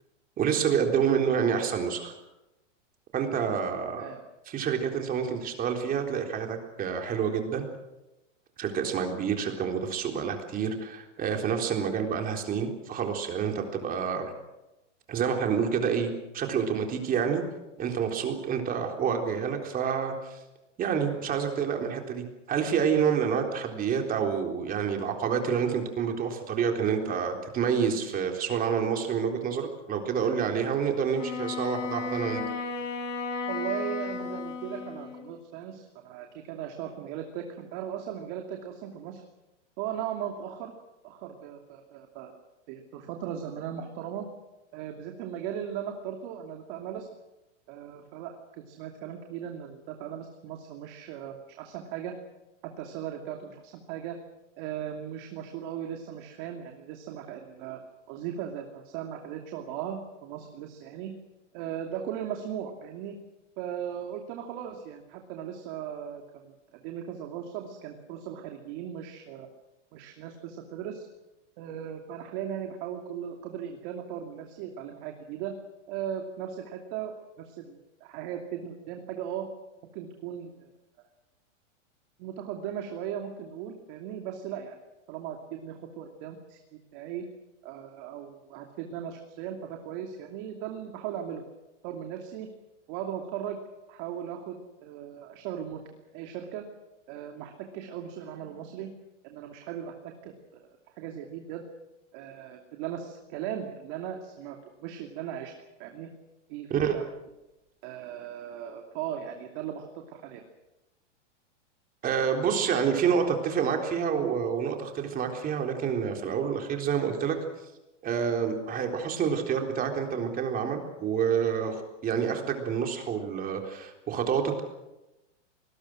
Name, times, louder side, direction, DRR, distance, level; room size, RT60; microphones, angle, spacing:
voice 1, 0.4-2.1 3.1-4.1 4.5-7.7 8.6-14.3 15.1-17.4 17.8-20.4 20.8-32.4 106.7-107.0 112.0-117.4 118.0-124.6, right 7 dB, 25° right, 3 dB, 3.9 m, -28 dB
Wind instrument woodwind instrument, 31.1-35.3, left 4 dB, 80° left, 4.5 m, -34 dB
voice 2, 33.4-39.2 39.8-40.7 41.0-42.3 42.7-44.3 44.7-47.1 47.7-52.2 52.6-54.2 54.6-57.8 58.1-61.2 61.5-63.2 63.6-69.5 69.9-71.1 71.6-75.5 75.9-79.5 79.9-80.7 82.2-84.8 85.1-87.3 87.6-91.4 91.8-92.5 92.9-93.6 93.9-95.8 96.1-96.6 97.1-98.9 99.2-100.7 101.0-101.7 102.1-105.5 105.8-106.1 106.5-107.0 107.8-110.4, right 9 dB, 40° right, 3 dB, 2.7 m, -38 dB
27.0 x 20.5 x 6.3 m, 1.0 s
hypercardioid pair, 140°, 37 cm